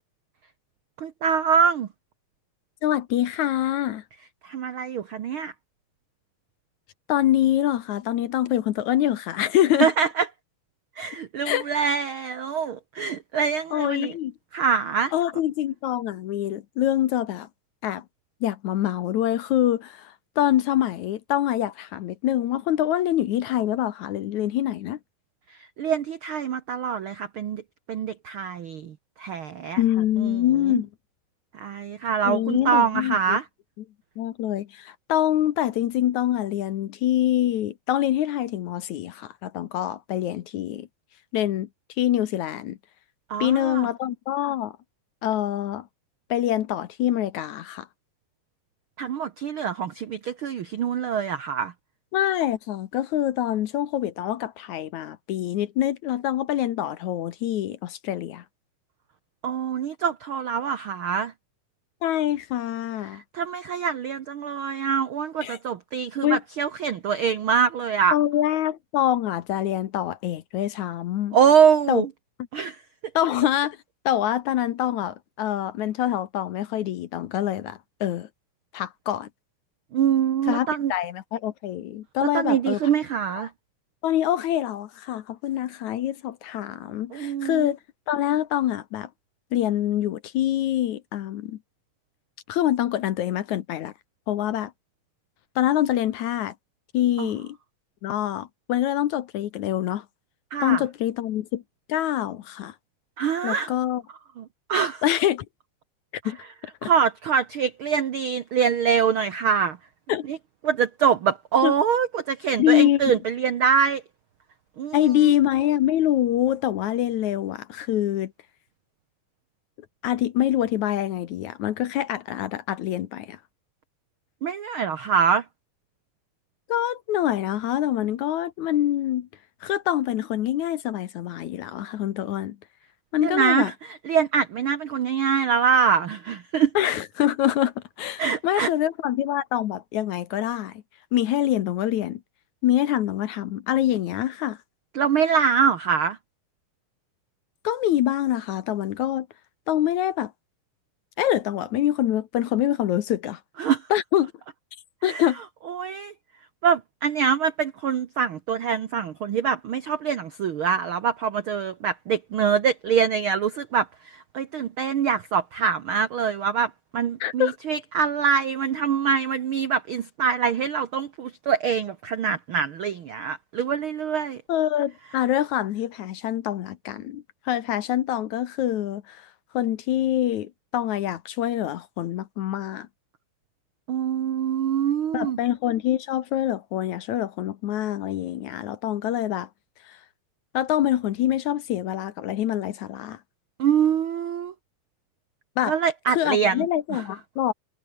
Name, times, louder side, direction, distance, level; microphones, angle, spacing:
voice 1, 1.0-1.9 4.4-5.5 9.8-10.3 11.0-14.1 14.5-15.1 25.5-27.6 27.9-29.8 30.2-30.8 31.5-33.4 43.3-43.9 49.0-51.7 59.4-61.3 63.1-68.1 71.3-72.1 72.5-72.8 79.9-80.9 82.2-83.5 87.1-87.7 97.2-97.3 100.5-100.8 103.2-103.7 104.4-105.0 106.8-109.8 110.3-110.4 110.6-114.0 114.8-115.3 124.4-125.4 133.2-136.7 138.2-138.7 144.9-146.2 153.6-153.9 155.0-155.2 155.7-156.1 156.6-174.4 183.9-185.4 193.6-194.5 195.6-197.0, right 7 dB, 75° right, 1.2 m, -24 dB
voice 2, 2.8-4.0 7.1-9.9 11.4-11.7 13.7-14.3 15.1-17.5 17.8-18.0 18.4-25.0 29.8-30.9 32.2-33.4 34.2-40.9 41.3-41.7 42.0-42.8 43.4-44.8 45.2-45.9 46.3-47.9 52.1-58.4 62.0-63.2 65.4-65.6 66.2-66.4 68.1-71.4 71.9-72.0 73.1-73.8 74.1-78.3 78.7-79.3 80.5-82.8 83.4-83.5 84.0-87.8 88.1-89.1 89.5-91.6 92.5-93.9 94.3-94.7 95.6-96.5 96.9-97.6 98.0-100.1 100.6-101.6 101.9-102.7 103.4-104.0 105.0-105.5 106.3-106.4 106.8-106.9 110.1-110.3 111.6-111.7 112.6-113.0 114.9-118.3 120.0-123.4 126.7-129.3 129.6-132.6 133.1-133.7 136.8-140.8 141.1-142.2 142.6-144.6 147.6-149.3 149.7-150.3 151.2-153.4 153.9-154.3 155.0-155.4 167.2-167.6 174.5-179.3 179.5-182.9 185.1-189.5 189.9-190.0 190.5-193.2 195.6-195.7 196.1-197.5, left 12 dB, 70° left, 2.2 m, -25 dB
omnidirectional pair, 4.0 m